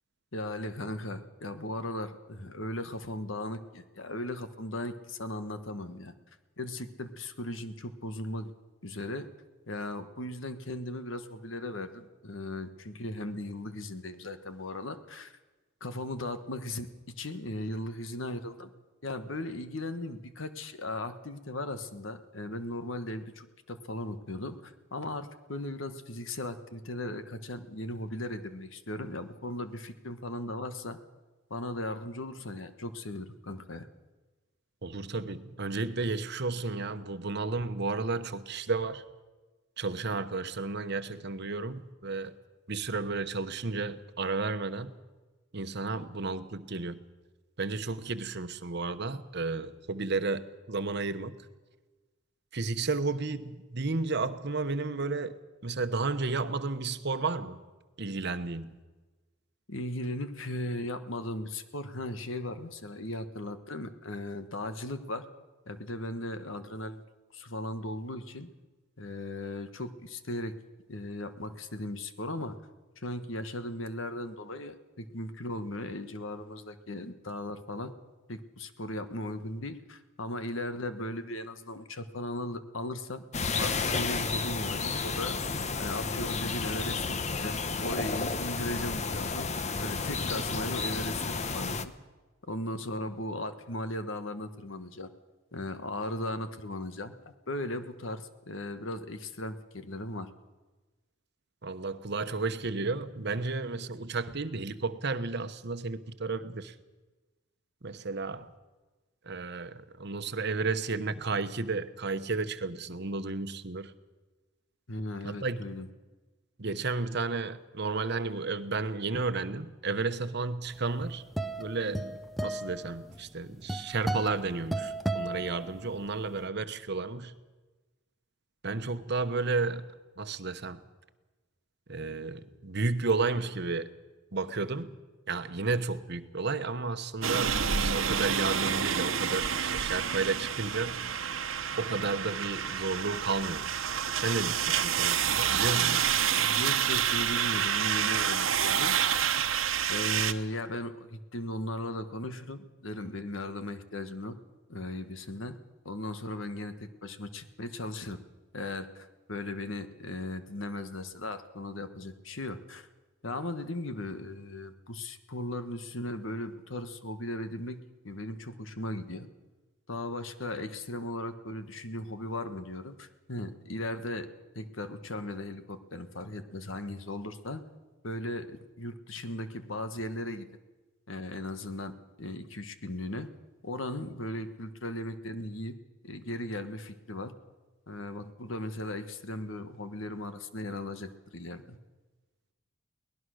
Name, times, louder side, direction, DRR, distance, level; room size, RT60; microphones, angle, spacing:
voice 1, 0.3-6.1 6.6-8.5 8.8-9.3 9.7-15.4 15.8-18.7 19.0-31.0 31.5-33.9 59.7-65.2 65.7-67.0 67.3-68.5 69.0-70.6 70.9-72.6 73.0-77.9 78.3-83.2 83.6-85.3 85.8-89.5 89.8-91.9 92.5-95.1 95.5-100.3 114.9-115.9 146.3-149.0 149.9-154.4 154.7-155.6 155.8-158.2 158.5-162.9 163.2-167.8 168.0-169.3 169.9-174.3 174.5-177.6 178.0-180.5 181.1-183.3 183.6-185.8 186.0-187.3 187.9-191.8, left 1 dB, 70° left, 10 dB, 1.4 m, -37 dB
voice 2, 34.8-39.0 39.8-42.3 42.7-44.9 45.5-47.0 47.6-51.4 52.5-57.6 58.0-58.8 101.6-106.8 107.8-108.5 109.2-113.9 115.2-115.6 116.6-121.2 121.6-127.3 128.6-129.8 130.2-130.8 131.9-133.9 134.3-134.9 135.3-141.0 141.8-146.1, right 3 dB, 55° right, 11 dB, 1.1 m, -32 dB
sound 1, 83.3-91.9, left 4 dB, 35° left, 0.9 m, -32 dB
sound 2, 120.8-126.2, right 1 dB, ahead, 0.7 m, -35 dB
sound 3, 137.2-150.3, right 8 dB, 80° right, 1.1 m, -28 dB
23.0 x 18.5 x 6.5 m, 1.2 s
head